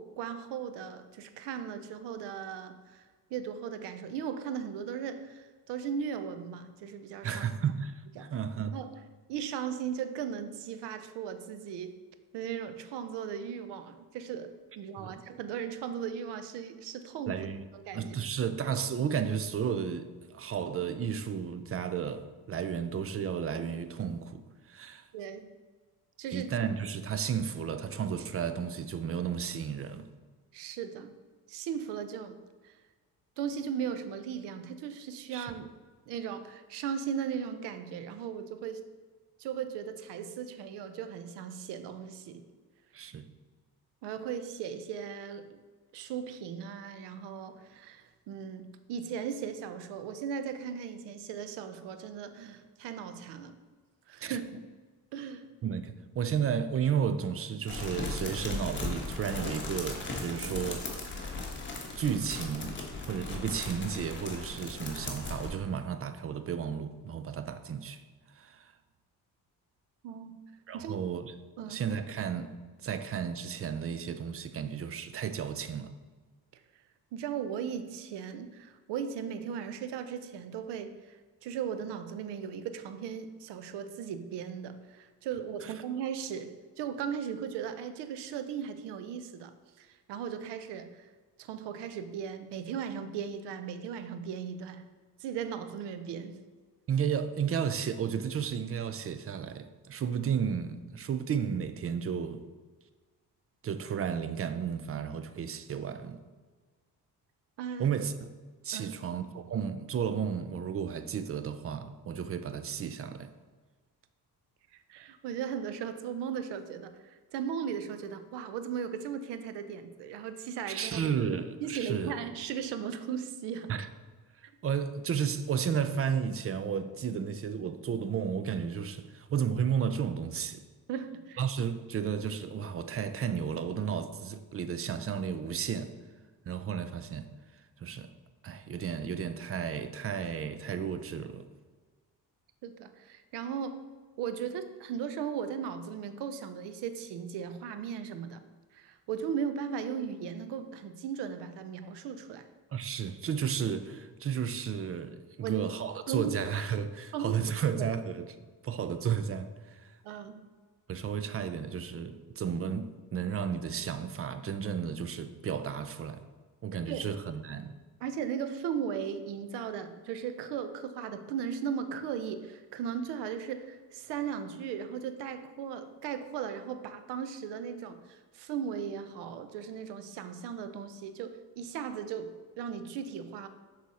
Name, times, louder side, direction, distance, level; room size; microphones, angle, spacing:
voice 1, 0.0-7.5 8.2-8.3 8.7-9.0 9.3-12.0 12.3-17.4 17.7-18.2 25.1-25.5 26.2-26.5 30.5-31.1 31.5-32.8 33.4-35.7 36.1-38.8 39.4-42.5 44.0-45.6 45.9-53.6 54.1-54.6 55.1-55.5 70.0-70.4 70.7-71.0 71.6-71.8 77.1-91.1 91.4-94.9 95.2-96.4 107.6-107.9 108.7-109.0 114.7-121.1 121.6-123.7 130.9-131.4 142.6-143.8 144.2-148.4 148.7-152.5 155.4-155.7 156.1-156.3 157.1-157.9 160.0-160.5 166.7-167.1 168.0-183.5, right 8 dB, 90° right, 0.6 m, -37 dB
voice 2, 7.2-8.8 15.0-15.1 17.3-17.6 17.9-25.0 26.3-30.1 35.3-35.5 42.9-43.3 54.2-54.4 55.6-60.9 62.0-62.8 63.1-68.0 68.3-68.7 70.7-71.3 71.7-72.5 72.8-75.9 85.6-85.7 96.9-102.4 103.6-106.2 107.8-108.3 108.6-113.3 120.7-122.2 123.7-123.9 124.6-130.6 131.4-135.9 136.5-137.3 137.8-138.1 138.4-141.5 152.7-158.3 158.6-159.9 160.9-166.2 166.6-167.8, right 7 dB, 35° right, 0.4 m, -33 dB
sound 1, 57.7-65.5, left 3 dB, 30° left, 1.3 m, -37 dB
6.3 x 4.0 x 4.1 m
cardioid pair, 80°, 40 cm